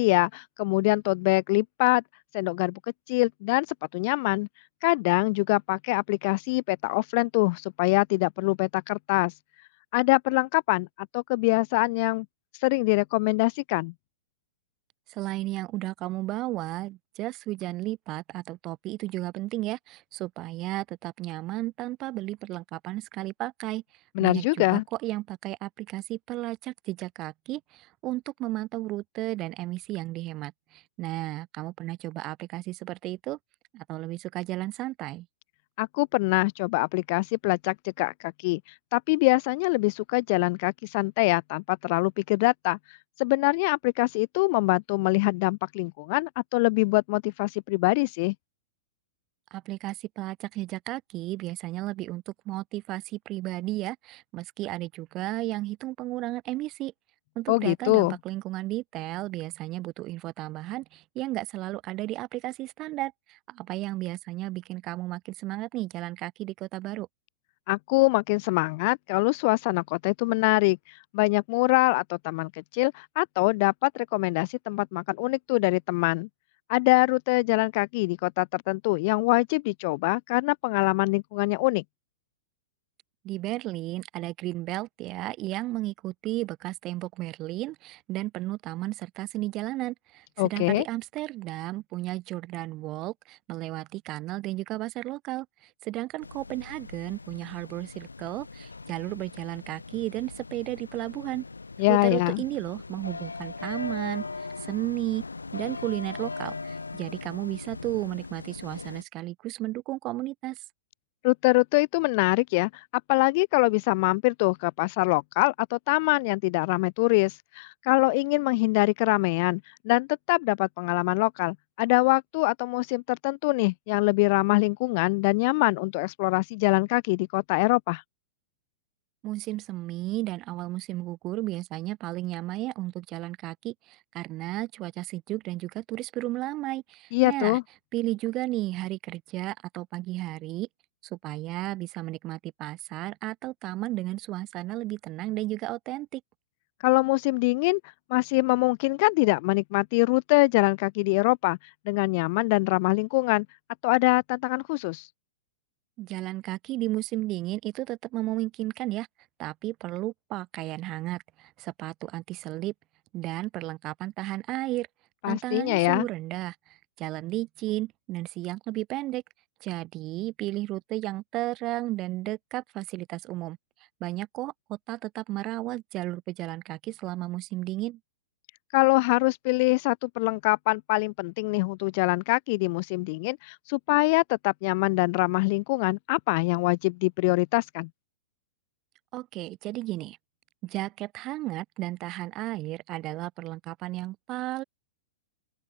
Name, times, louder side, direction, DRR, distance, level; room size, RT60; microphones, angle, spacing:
voice 1, 0.0-2.0 2.3-2.8 3.1-3.7 3.9-4.5 4.8-9.3 9.9-12.2 12.6-13.9 24.1-24.8 35.8-38.6 38.9-42.8 43.2-48.3 57.5-58.1 67.7-70.8 71.1-76.3 76.7-81.8 90.4-90.8 101.8-102.4 111.2-128.0 137.1-137.6 146.8-147.8 148.1-151.6 151.9-153.5 153.8-155.1 165.2-166.1 178.7-187.9, left 25 dB, 45° left, 1.1 m, -24 dB
voice 2, 15.1-23.8 24.2-33.4 33.7-35.3 49.5-56.9 57.3-67.1 83.2-95.5 95.8-101.4 101.9-105.2 105.5-110.6 129.2-137.6 137.9-140.7 141.0-146.2 156.0-159.1 159.4-162.7 163.1-164.9 165.3-166.5 167.0-169.2 169.6-173.6 174.0-178.0 189.1-190.2 190.6-194.6, right 17 dB, 35° right, 4.8 m, -33 dB
sound 1, 96.2-109.0, left 3 dB, 80° left, 4.6 m, -40 dB
open air
figure-of-eight pair, 105°, 0 cm